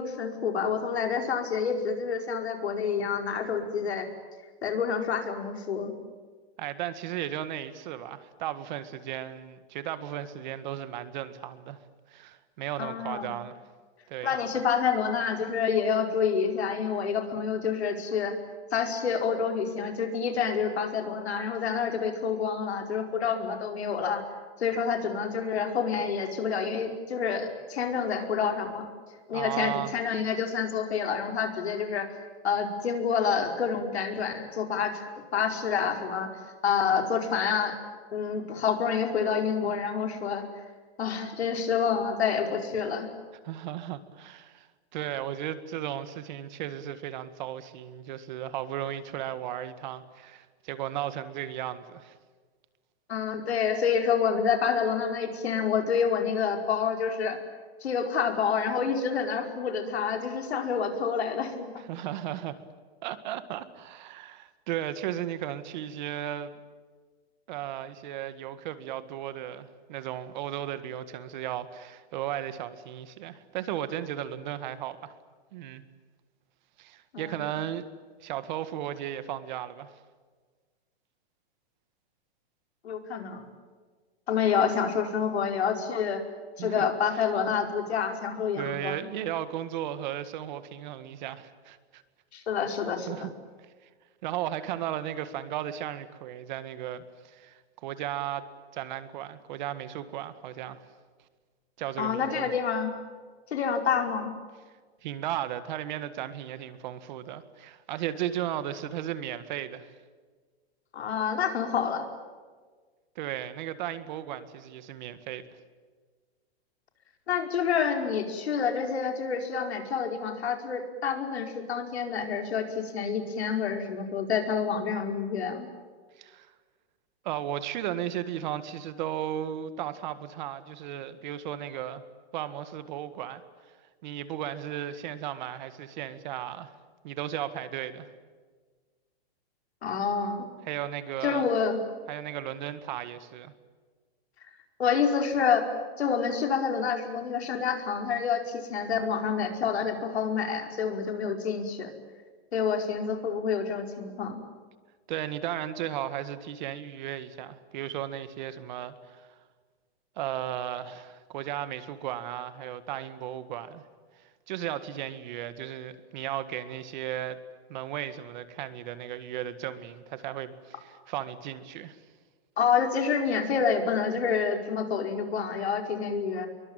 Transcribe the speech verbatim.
顺途吧。我从来在上学一直就是像在国内一样拿手机在在路上刷小红书。哎，但其实也就那一次吧，大部分时间，绝大部分时间都是蛮正常的，没有那么夸张。啊，那对。你去巴塞罗那就是也要注意一下，因为我一个朋友就是去，他去欧洲旅行，就第一站就是巴塞罗那，然后在那儿就被偷光了，就是护照什么都没有了，所以说他只能就是后面也去不了，因为就是签证在护照上嘛，那个签签啊，证应该就算作废了，然后他直接就是呃经过了各种辗转，坐巴巴士啊什么呃坐船啊，嗯，好不容易回到英国，然后说啊真失望了，再也不去了。对，我觉得这种事情确实是非常糟心，就是好不容易出来玩儿一趟，结果闹成这个样子。嗯，对，所以说我们在巴塞罗那那一天，我对于我那个包就是是一个挎包，然后一直在那儿护着它，就是像是我偷来的。对，确实你可能去一些呃一些游客比较多的那种欧洲的旅游城市要额外的小心一些。但是我真觉得伦敦还好吧，嗯，也可嗯，能小偷复活节也放假了吧。有可能。他们也要享受生活，也要去这个巴塞罗那度假，享受阳对，也也光。要工作和生活平衡一下。是的，是的，是的。然后我还看到了那个梵高的向日葵在那个国家展览馆、国家美术馆，好像叫这个啊，那这个名字。地方，这地方大吗？挺大的，它里面的展品也挺丰富的，而且最重要的是它是免费的。啊，那很好了。对，那个大英博物馆其实也是免费的。那就是你去的这些就是需要买票的地方，它就是大部分是当天买，还是需要提前一天或者是什么时候在它的网站上预约啊？呃，我去的那些地方其实都大差不差，就是比如说那个福尔摩斯博物馆，你不管是线上买还是线下，你都是要排队的。哦，还有那就是个，还我有那个伦敦塔也是。我意思是，就我们去巴塞罗那的时候，那个圣家堂它是要提前在网上买票的，而且不好买，所以我们就没有进去。所以我寻思会不会有这种情况。对，你当然最好还是提前预约一下，比如说那些什么呃国家美术馆啊，还有大英博物馆，就是要提前预约，就是你要给那些门卫什么的看你的那个预约的证明，他才会放你进去。哦，即使免费的也不能就是这么走进去逛，也要提前预约。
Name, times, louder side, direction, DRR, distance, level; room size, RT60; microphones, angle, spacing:
voice 1, 0.0-4.1 4.6-5.9 12.8-13.3 14.2-18.3 18.7-24.2 24.6-28.9 29.3-32.1 32.4-35.0 35.3-36.3 36.6-37.8 38.1-40.5 41.0-43.1 53.1-57.4 57.8-61.7 77.1-77.4 82.8-83.5 84.3-86.2 86.6-89.0 92.3-93.1 102.0-102.9 103.5-104.3 110.9-112.1 117.3-125.7 139.8-140.5 141.2-141.8 144.8-145.7 146.0-151.9 152.5-154.4 172.6-176.5, left 6 dB, 80° left, 5 dB, 5.0 m, -28 dB
voice 2, 6.6-11.8 12.1-13.6 14.1-14.3 29.3-29.9 43.4-44.7 44.9-52.2 61.8-62.6 63.0-66.6 67.5-75.1 75.5-75.8 76.8-77.9 78.2-79.9 86.6-86.9 87.1-87.2 88.5-92.0 93.1-93.3 93.8-93.9 94.2-98.5 98.7-100.8 101.8-102.5 105.0-109.9 113.2-115.4 126.2-126.5 127.2-132.0 132.3-133.4 134.0-136.7 137.0-138.1 140.7-141.5 142.1-143.5 155.1-159.4 160.2-163.8 164.5-167.4 167.7-172.0, right 11 dB, 45° right, 12 dB, 1.9 m, -35 dB
24.5 x 23.5 x 9.2 m, 1.5 s
hypercardioid pair, 160°, 31 cm